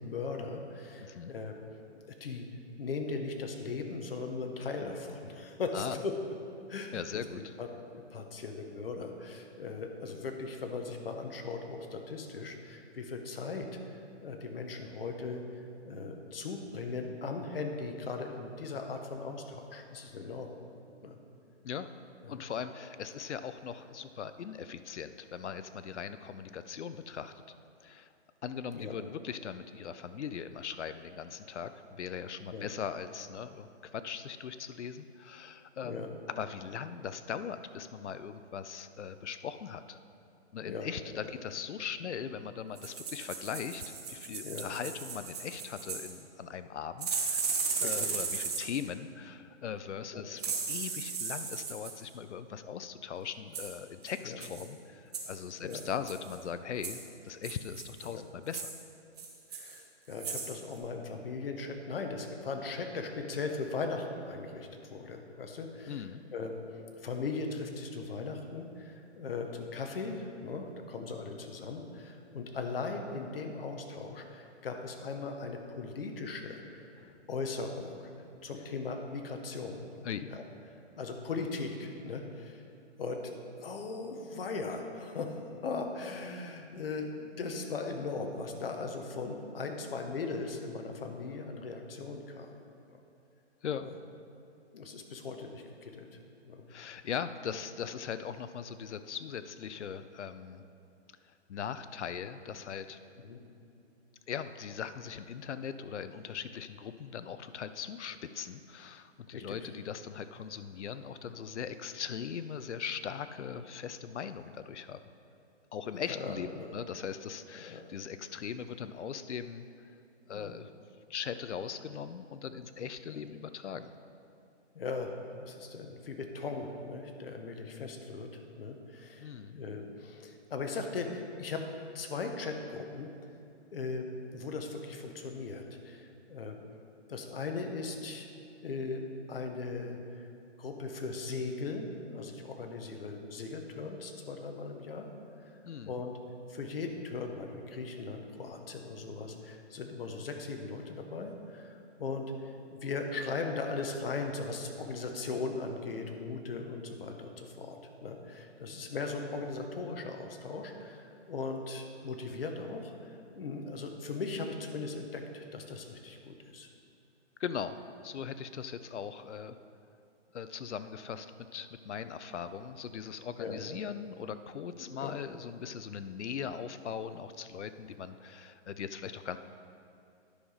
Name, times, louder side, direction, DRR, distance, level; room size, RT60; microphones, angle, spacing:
voice 1, 0.0-1.8 2.2-2.5 2.8-6.1 6.7-7.2 7.6-13.7 14.2-20.5 21.0-21.2 22.2-22.4 28.7-28.9 32.5-32.7 35.8-36.1 40.6-40.9 44.4-44.7 47.8-48.2 50.1-50.3 54.2-54.4 55.6-55.8 58.1-58.3 59.5-76.8 77.3-78.1 78.4-79.8 80.3-80.4 81.0-82.6 83.0-83.3 83.6-92.5 92.9-93.0 93.8-94.0 94.7-96.1 96.4-96.7 103.2-103.4 109.3-109.6 115.9-116.8 117.6-117.8 120.3-120.5 123.1-123.2 124.7-131.7 131.9-133.1 133.7-136.6 137.1-138.3 138.6-139.0 139.3-140.3 140.6-145.1 145.4-145.6 145.9-146.1 146.5-166.7 173.4-173.6 174.8-175.1, left 4 dB, 55° left, 4 dB, 1.1 m, -38 dB
voice 2, 1.0-1.4 5.7-6.0 6.9-7.6 21.6-21.9 22.3-27.3 27.8-28.1 28.4-33.7 33.9-40.0 40.5-58.7 65.9-66.2 77.0-77.2 80.0-80.3 93.6-93.9 96.7-100.6 101.5-103.0 104.3-115.0 115.7-119.7 120.3-120.7 121.1-123.9 129.2-129.6 145.6-146.0 167.4-167.8 168.0-169.6 170.3-179.4, left 7 dB, 70° left, 11 dB, 0.6 m, -40 dB
Maracas - Multiple Variants, 42.8-46.1 47.0-48.8 50.4-51.9 53.5-53.7 54.0-54.1 54.4-54.6 55.1-55.4 55.7-56.4 56.8-57.0 57.4-58.1 58.5-58.7 59.2-59.8 60.1-60.5 60.8-60.9, right 5 dB, 35° right, 1.0 m, -36 dB
10.0 x 5.7 x 4.9 m, 2.6 s
hypercardioid pair, 160°, 36 cm